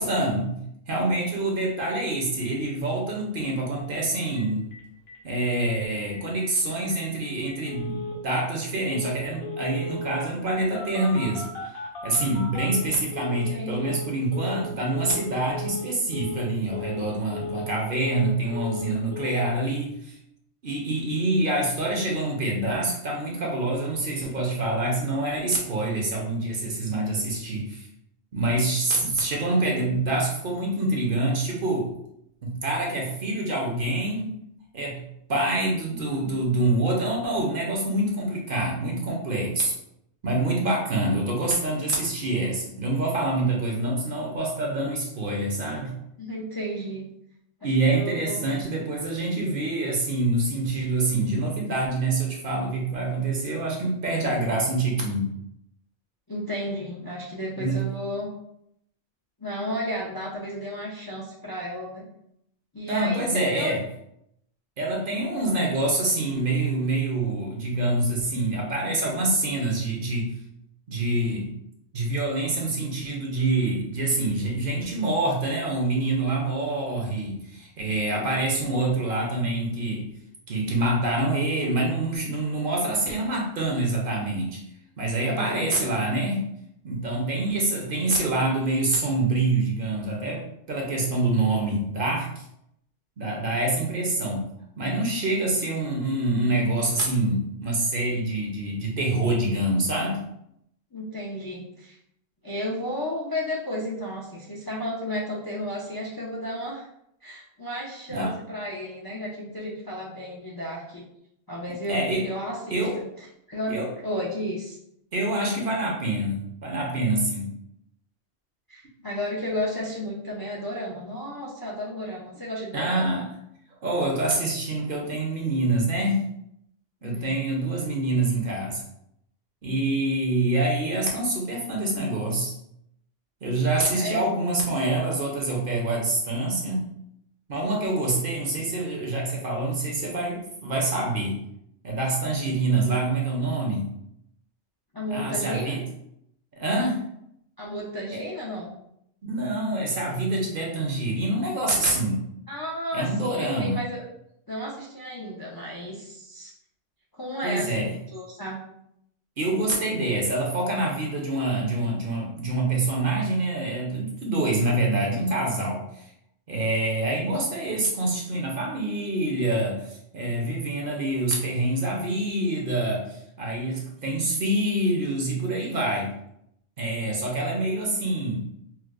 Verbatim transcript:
Realmente o detalhe é esse, ele volta no tempo, acontecem é, conexões entre, entre datas diferentes, só que é- aí no caso é no planeta Terra mesmo. Assim, bem especificamente, pelo menos por enquanto, está numa cidade específica ali, ao redor de uma, de uma caverna, tem uma usina nuclear ali. E, e, e a história chegou num pedaço que está muito cabulosa, eu não sei se eu posso te falar, se não é spoiler, se algum dia você cismar de assistir. Mas chegou num pedaço que ficou muito intrigante, tipo, um cara que é filho de alguém, é pai do, do, do, de um outro. Não, não, um negócio muito complicado, muito complexo, mas muito bacana. Eu tô gostando de assistir essa. Eu não vou falar muita coisa, não, senão eu posso estar dando spoiler, sabe? Entendi. Acho E que é eu vou. interessante depois a gente ver, assim, no sentido, assim, de novidade, né? Se eu te falo o que que vai acontecer, eu acho que perde a graça um tiquinho. Entendi. Acho que depois eu vou dar uma olhada, dar, talvez eu dê uma chance pra ela, né? E Não, aí pois você é, viu. é. Ela tem uns negócios assim, meio, meio, digamos assim, aparece algumas cenas de, de, de, de violência no sentido de, de assim, gen- gente morta, né? Um menino lá morre, é, aparece um outro lá também que, que, que mataram ele, mas não, não, não mostra a cena matando exatamente. Mas aí aparece lá, né? Então tem esse, tem esse lado meio sombrio, digamos, até pela questão do nome, Dark. Dá, dá essa impressão. Mas não chega a ser um, um- um negócio assim, uma série de, de, de terror, digamos, sabe? Entendi. Eu vou ver depois, então, assim, se está falando que não é tão terror assim, acho que eu vou dar uma, uma chance Não. para ele, né? Já tive muita gente que fala bem de Dark. Talvez eu, É, e- eu assista. eu, Agora, eu, oi, diz. eu acho que vale a pena. Vale a pena, sim. Agora o que eu gosto de assistir muito também é Dorama. Nossa, eu adoro Dorama. Você gosta de Dorama? Ah, ou eu tô assistindo porque eu tenho meninas, né? Eu tenho duas meninas em casa. E aí elas são super fã desse negócio. Eu já assisti É, algumas com elas, outras eu pego à distância. Mas uma que eu gostei, não sei se, já que você falou, não sei se você vai, vai saber. É das tangerinas lá, como é que é o nome? Amor Ah, se a Tangerina? vida. Hã? Amor É, Tangerina, não? não, é se a vida te der tangerina, um negócio assim. Ah, É um sim, eu vi, dorama. mas eu não assisti ainda, mas como é Pois assim, é. tu sabe? Eu gostei dessa. Ela foca na vida de uma, de uma, de uma, de uma personagem, né? É, De dois, na verdade, um casal. É, aí mostra eles constituindo a família, é, vivendo ali os perrengues da vida, aí eles têm os filhos e por aí vai. É, só que ela é meio assim.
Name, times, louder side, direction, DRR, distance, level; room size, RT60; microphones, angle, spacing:
voice 1, 0.0-4.7 5.2-11.4 12.0-20.2 20.6-27.9 28.3-31.9 32.4-34.4 34.7-39.7 40.2-46.0 47.6-55.4 57.5-57.8 62.9-63.8 64.8-70.3 70.9-71.5 71.9-80.1 80.5-84.6 85.0-86.5 86.8-92.4 93.2-94.5 94.8-100.2 108.1-108.3 111.9-112.3 112.7-113.0 113.7-113.9 115.1-117.6 122.7-123.2 123.8-126.3 127.0-128.8 129.6-132.5 133.4-136.8 137.5-141.4 141.8-143.9 145.1-145.8 146.5-147.0 148.1-148.2 149.2-152.2 152.9-153.8 157.4-157.9 159.4-166.1 166.5-176.1 176.8-178.5, right 2 dB, 55° right, -1 dB, 0.8 m, -26 dB
Telephone, 4.0-4.1 4.4-4.5 4.7-4.8 5.1-5.5 5.8-5.9 6.1-6.5 6.9-7.0 7.5-8.2 8.9-9.2 9.4-10.2 10.8-13.5 13.7-14.1 14.3-14.7 14.9-15.3 15.5-15.9 16.1-16.5 16.7-17.1 17.3-18.3 18.5-18.9 19.1-19.4, left 4 dB, 60° left, 1.0 m, -36 dB
voice 2, 13.5-14.0 46.2-47.1 47.6-48.7 56.3-58.3 59.4-62.1 62.7-63.7 85.3-86.0 100.9-102.0 102.4-106.9 107.2-111.0 111.5-112.8 113.5-114.8 118.7-123.3 127.0-127.4 134.0-134.2 144.9-145.8 147.6-148.7 152.5-154.0 154.5-156.5 157.1-158.6, equal, 35° left, -5 dB, 0.3 m, -33 dB
4.4 x 2.0 x 2.4 m, 0.75 s
omnidirectional pair, 1.2 m